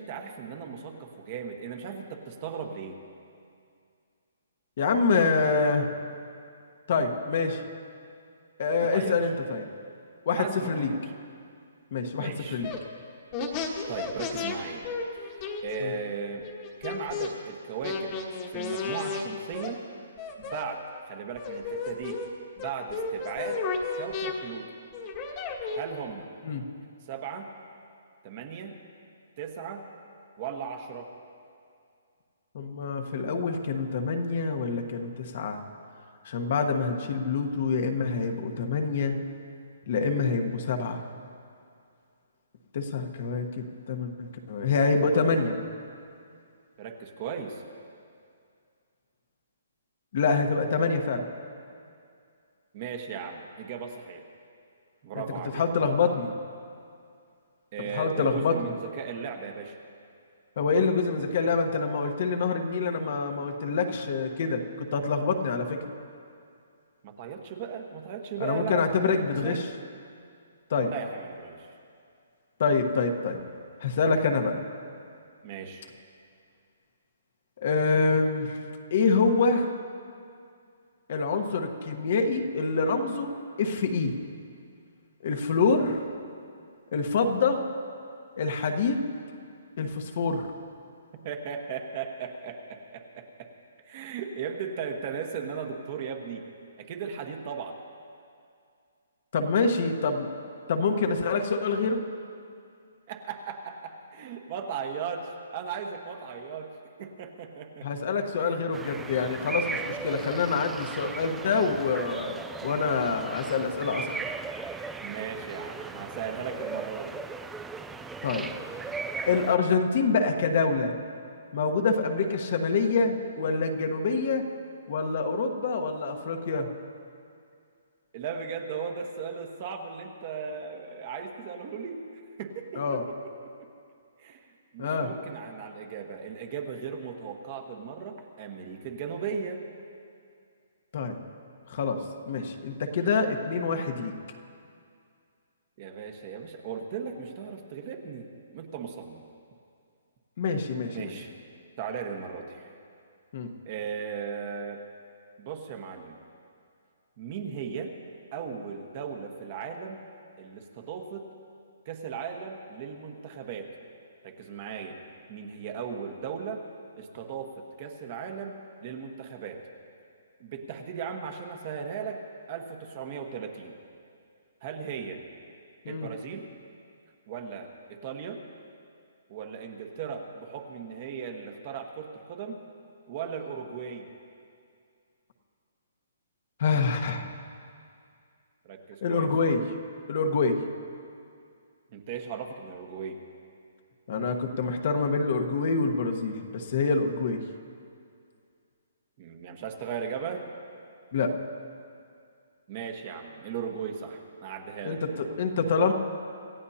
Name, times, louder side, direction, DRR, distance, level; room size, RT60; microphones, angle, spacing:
voice 1, 0.0-3.0 8.8-9.2 10.3-11.0 12.2-12.6 13.9-14.8 15.2-16.5 16.8-18.2 18.5-19.9 20.4-22.2 22.6-23.6 23.9-24.7 25.7-26.3 27.0-27.5 28.2-28.8 29.4-29.9 30.4-31.1 46.8-47.6 52.7-54.2 55.0-55.7 57.7-59.8 67.0-69.7 70.9-71.7 75.4-75.8 91.2-93.5 93.9-96.4 96.8-97.8 103.1-106.7 107.0-107.9 108.4-108.6 109.7-109.8 115.0-117.1 128.1-132.0 132.4-133.0 134.2-134.5 134.7-139.6 145.8-149.2 150.9-151.3 151.8-152.7 153.6-154.8 155.4-156.2 157.2-157.9 158.3-160.0 160.4-161.3 161.8-163.7 164.2-165.0 165.3-166.6 167.0-169.6 170.4-172.2 172.5-173.7 174.6-175.2 175.9-176.5 177.3-178.4 179.3-182.6 183.1-184.1 188.6-189.3 191.9-193.2 199.2-200.4 202.7-205.4, right 6 dB, 35° right, 4 dB, 1.3 m, -37 dB
voice 2, 4.8-5.9 6.9-7.6 8.6-9.6 10.3-10.9 11.9-12.7 15.8-15.9 26.4-26.6 32.5-35.6 36.2-39.1 39.9-41.1 42.7-45.6 50.1-51.3 55.5-56.3 57.9-58.7 60.6-65.8 68.4-69.6 70.7-70.9 72.6-73.4 73.8-74.6 77.6-78.6 78.9-79.7 81.1-84.1 85.2-86.0 86.9-87.6 88.4-89.0 89.8-90.5 99.3-100.3 100.7-102.0 107.8-114.1 118.2-118.5 119.3-120.9 121.5-124.4 124.9-126.7 132.8-133.0 134.8-135.1 140.9-141.2 141.7-142.0 142.3-144.1 150.4-151.1 153.3-153.5 175.8-176.1 186.6-187.3 189.0-189.6 190.1-190.6 194.1-197.4 201.1-201.4 204.8-205.9, left 4 dB, 45° left, 5 dB, 1.2 m, -26 dB
sound 1, 12.6-12.8 13.3-14.6 14.8-17.3 17.8-19.2 19.5-19.7 20.2-21.0 21.4-22.3 22.6-24.3 24.9-26.0, left 5 dB, 25° left, 1.4 m, -33 dB
sound 2, 108.7-119.6, right 4 dB, 5° right, 0.3 m, -37 dB
26.5 x 15.5 x 2.9 m, 2.3 s
hypercardioid pair, 165°, 0 cm